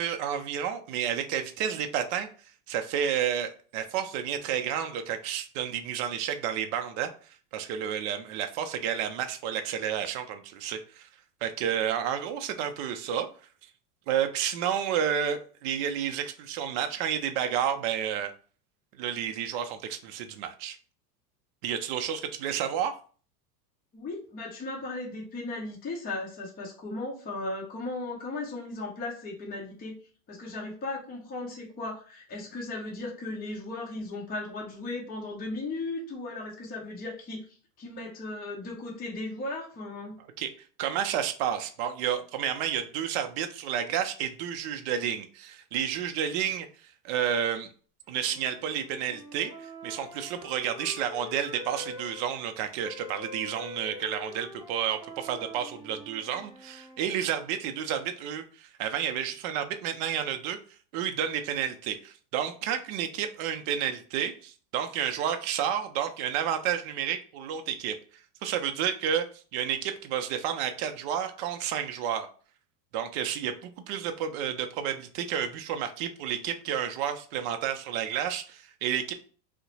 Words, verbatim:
environ, mais avec la vitesse des patins, ça fait. Euh, la force devient très grande là, quand tu donnes des mises en échec dans les bandes, hein? Parce que le, la, la force égale la masse fois l'accélération, comme tu le sais. Fait que, euh, en gros, c'est un peu ça. Euh, puis sinon, euh, les, les expulsions de match, quand il y a des bagarres, ben euh, là, les, les joueurs sont expulsés du match. Y a-t-il d'autres choses que tu voulais savoir? Oui, bah tu m'as parlé des pénalités, ça, ça se passe comment? Enfin, comment, comment elles sont mises en place ces pénalités? Parce que j'arrive pas à comprendre c'est quoi. Est-ce que ça veut dire que les joueurs ils ont pas le droit de jouer pendant deux minutes? Ou alors est-ce que ça veut dire qu'ils qu'ils mettent euh, de côté des joueurs? Enfin, OK. Comment ça se passe? Bon, il y a, premièrement, il y a deux arbitres sur la glace et deux juges de ligne. Les juges de ligne euh, ne signalent pas les pénalités, mais sont plus là pour regarder si la rondelle dépasse les deux zones, là, quand que je te parlais des zones euh, que la rondelle peut pas, on peut pas faire de passe au-delà de deux zones. Et les arbitres, les deux arbitres, eux, avant il y avait juste un arbitre, maintenant il y en a deux, eux ils donnent les pénalités. Donc quand une équipe a une pénalité, donc il y a un joueur qui sort, donc il y a un avantage numérique pour l'autre équipe. Ça, ça veut dire qu'il y a une équipe qui va se défendre à quatre joueurs contre cinq joueurs. Donc il y a beaucoup plus de, prob- de probabilité qu'un but soit marqué pour l'équipe qui a un joueur supplémentaire sur la glace et l'équipe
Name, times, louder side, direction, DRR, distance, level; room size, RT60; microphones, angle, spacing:
voice 1, 0.0-2.3 2.7-7.1 7.5-11.1 11.4-13.3 14.1-18.3 19.0-20.8 21.6-23.0 40.4-40.5 40.8-47.7 48.1-60.6 60.9-67.9 68.4-69.3 69.5-72.3 72.9-79.1, right 9 dB, 45° right, 7 dB, 0.5 m, -31 dB
voice 2, 23.9-30.0 30.3-40.2, left 2 dB, 20° left, -2 dB, 0.8 m, -36 dB
sound 1, 48.2-52.3 52.8-57.0, left 1 dB, 10° right, 0.8 m, -44 dB
2.7 x 2.1 x 3.9 m, 0.41 s
supercardioid pair, 125°, 49 cm